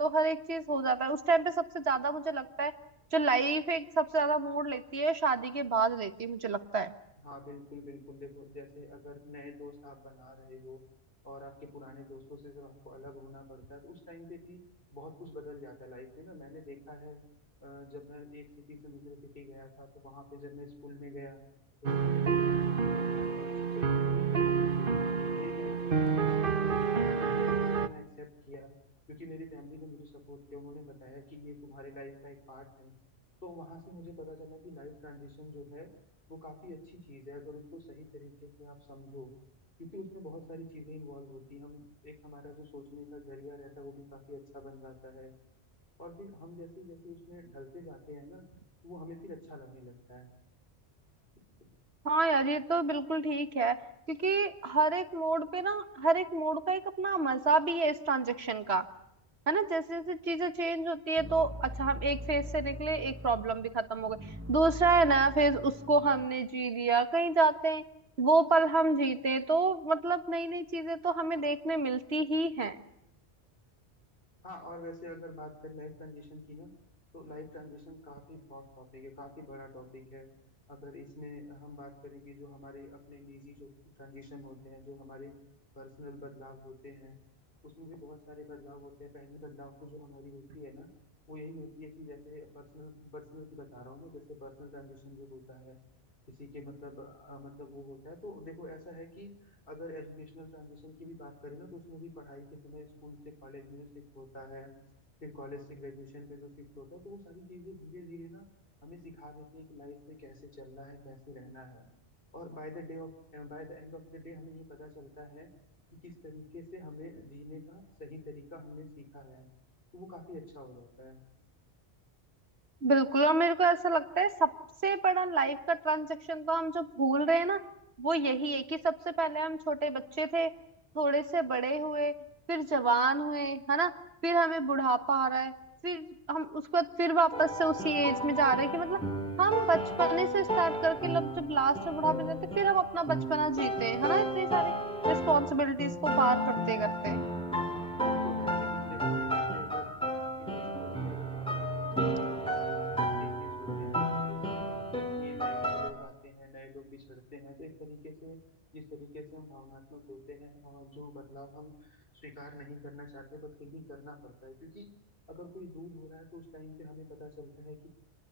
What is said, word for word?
तो हर एक चीज हो जाता है उस टाइम पे। सबसे ज्यादा मुझे लगता है जो लाइफ एक सबसे ज्यादा मोड़ लेती है शादी के बाद लेती है, मुझे लगता है। हाँ बिल्कुल बिल्कुल, देखो जैसे अगर नए दोस्त आप बना रहे हो और आपके पुराने दोस्तों से जब आपको अलग होना पड़ता है तो उस टाइम पे भी बहुत कुछ बदल जाता है लाइफ में ना। मैंने देखा है अ, जब मैं एक सिटी से दूसरे सिटी गया था तो वहाँ पे जब मैं स्कूल में गया तो वहाँ पे नए नए दोस्त थे और चीज़ें नई नई थी तो ये नहीं कि मैं उस चीज़ को मैंने एक्सेप्ट किया, क्योंकि मेरी फैमिली ने मुझे सपोर्ट किया, उन्होंने बताया कि ये तुम्हारे लाइफ का एक पार्ट है। तो वहाँ से मुझे पता चला कि लाइफ ट्रांजिशन जो है वो काफ़ी अच्छी चीज़ है अगर उसको सही तरीके से आप समझो, क्योंकि उसमें बहुत सारी चीज़ें इन्वॉल्व होती हैं। हम एक हमारा जो सोचने का जरिया रहता है वो भी काफ़ी अच्छा बन जाता है, और फिर हम जैसे जैसे उसमें ढलते जाते हैं ना तो वो हमें फिर अच्छा लगने लगता है। हाँ यार, ये तो बिल्कुल ठीक है। क्योंकि हर एक मोड पे ना, हर एक मोड का एक अपना मजा भी है इस ट्रांजेक्शन का, है ना। जैसे जैसे चीजें चेंज होती है तो अच्छा, हम एक फेज से निकले, एक प्रॉब्लम भी खत्म हो गई, दूसरा है नया फेज, उसको हमने जी लिया, कहीं जाते हैं वो पल हम जीते, तो मतलब नई नई चीजें तो हमें देखने मिलती ही हैं। हाँ, और वैसे अगर बात करें लाइफ ट्रांजिशन की ना, तो लाइफ ट्रांजिशन काफ़ी ब्रॉड टॉपिक है, काफ़ी बड़ा टॉपिक है। अगर इसमें हम बात करें कि जो हमारे अपने निजी जो ट्रांजिशन होते हैं, जो हमारे पर्सनल बदलाव होते हैं, उसमें भी बहुत सारे बदलाव होते हैं। पहली बदलाव तो जो हमारी होती है ना, वो यही होती है कि जैसे पर्सनल पर्सनल की बता रहा हूँ मैं, जैसे पर्सनल ट्रांजिशन जो होता है किसी के मतलब अ, मतलब वो होता है। तो देखो ऐसा है कि अगर एजुकेशनल ट्रांजिशन की भी बात करें ना तो उसमें भी पढ़ाई के समय स्कूल से कॉलेज में जो शिफ्ट होता है, फिर कॉलेज से ग्रेजुएशन पे जो शिफ्ट होता है, तो वो सारी चीज़ें धीरे धीरे ना हमें सिखा देती हैं कि लाइफ में कैसे चलना है, कैसे रहना है। और by the day of by the end of the day हमें ये पता चलता है कि किस तरीके से हमें जीने का सही तरीका हमने सीखा है, तो वो काफ़ी अच्छा हो जाता है। बिल्कुल। और मेरे को ऐसा लगता है सबसे बड़ा लाइफ का ट्रांजेक्शन तो हम जो भूल रहे हैं ना, वो यही है कि सबसे पहले हम छोटे बच्चे थे, थोड़े से बड़े हुए, फिर जवान हुए, है ना, फिर हमें बुढ़ापा आ रहा है, फिर हम उसके बाद फिर वापस से उसी एज में जा रहे हैं कि मतलब हम बचपने से स्टार्ट करके लब जब लास्ट में बुढ़ापे में जाते, फिर हम अपना बचपना जीते हैं, है ना, इतनी सारी रिस्पॉन्सिबिलिटीज को पार करते करते। हाँ वो तो है, लेकिन देखो जैसे अगर किसी स्टोरी की अगर बात करें तो उसमें जैसे एक ये स्टोरी होता है कि कि नए नए लोग आते हैं, नए लोग बिछड़ते हैं, तो एक तरीके से जिस तरीके से हम भावनात्मक होते हैं और जो बदलाव हम स्वीकार नहीं करना चाहते बट फिर भी करना पड़ता है, क्योंकि अगर कोई दूर हो रहा है तो उस टाइम पे हमें पता चलता है कि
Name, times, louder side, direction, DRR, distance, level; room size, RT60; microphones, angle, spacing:
voice 1, 0.0-2.7 3.1-6.9 52.0-53.8 54.1-58.8 59.5-64.2 64.5-67.8 68.2-72.8 122.8-124.5 124.8-127.6 128.0-130.5 130.9-132.1 132.5-133.9 134.2-135.5 135.8-139.0 139.4-144.7 145.1-147.2, right 3 dB, 70° right, 10 dB, 1.8 m, -28 dB
voice 2, 7.2-10.8 11.2-14.6 14.9-17.2 17.6-21.4 21.8-25.0 25.3-28.7 29.1-33.0 33.4-35.9 36.3-39.3 39.8-45.3 46.0-48.4 48.8-50.3 51.6-51.7 74.4-76.7 77.1-80.3 80.7-83.7 84.0-85.4 85.8-87.2 87.6-90.9 91.3-95.8 96.3-104.7 105.2-108.5 108.8-111.9 112.3-115.5 116.0-119.5 119.9-121.3 147.7-149.9 150.4-154.6 155.2-158.4 158.7-164.9 165.3-167.9, left 1 dB, 55° left, 6 dB, 5.3 m, -47 dB
sound 1, 21.9-27.9, right 6 dB, 55° right, 1.5 m, -29 dB
sound 2, 61.2-66.3, left 1 dB, 15° right, 1.4 m, -42 dB
sound 3, 137.3-155.9, equal, 5° left, 3.8 m, -33 dB
28.5 x 20.5 x 8.2 m, 0.78 s
omnidirectional pair, 1.1 m